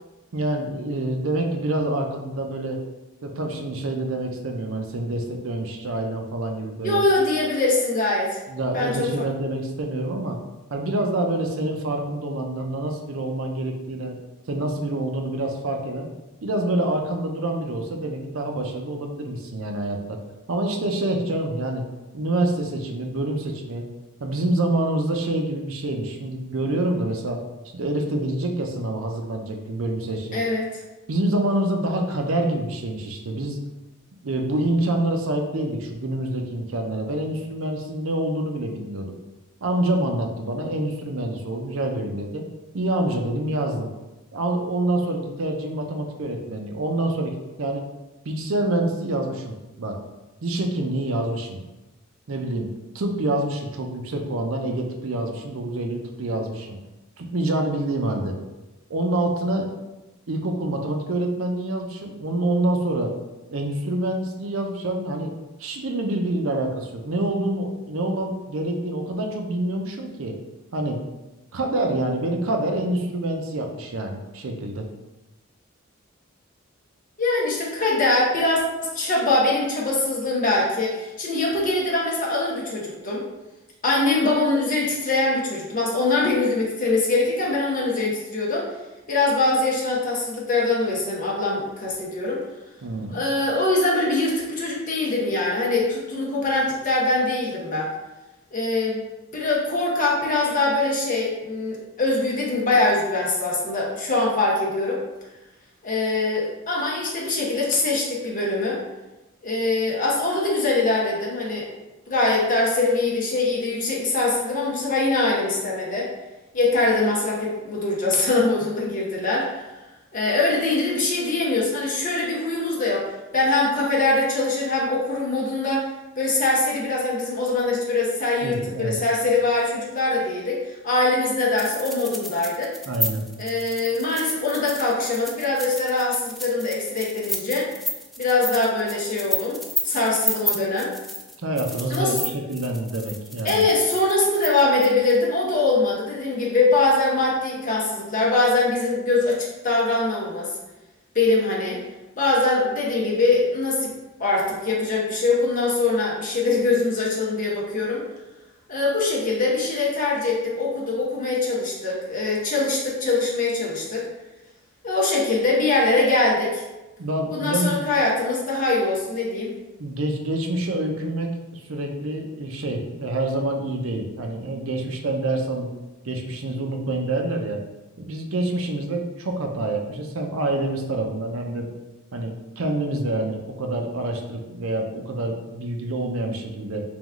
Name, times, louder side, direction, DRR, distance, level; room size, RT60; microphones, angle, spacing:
voice 1, 0.3-2.8 3.2-7.0 8.5-10.4 10.7-14.2 14.5-16.1 16.4-20.2 20.5-21.8 22.1-23.9 24.2-27.4 27.7-30.4 31.1-33.6 34.2-39.1 39.6-42.5 42.7-43.9 44.3-47.8 48.3-50.0 50.4-51.6 52.3-52.7 52.9-56.8 57.2-58.3 58.9-59.7 60.3-63.1 63.5-65.3 65.6-70.4 70.7-71.0 71.5-74.8 92.8-93.2 128.4-128.9 132.9-133.2 141.4-143.6 167.0-167.7 169.8-175.7 176.0-177.6 178.0-181.7 182.1-186.8, right 1 dB, 85° right, 3 dB, 0.6 m, -26 dB
voice 2, 6.8-8.4 8.7-9.3 30.3-30.6 77.2-83.2 83.8-88.7 89.1-92.4 93.1-97.9 98.5-99.0 99.3-105.0 105.8-108.8 109.4-111.7 112.1-116.1 116.5-119.7 120.1-123.1 123.3-125.9 126.2-132.7 133.4-137.7 138.2-140.9 141.9-142.2 143.4-150.5 151.1-151.8 152.2-153.9 154.2-158.0 158.7-164.1 164.8-166.6 167.3-169.6, left 2 dB, 40° left, -3 dB, 1.0 m, -23 dB
sound 1, 131.6-145.2, equal, ahead, 0.3 m, -31 dB
3.4 x 3.0 x 3.6 m, 1.0 s
head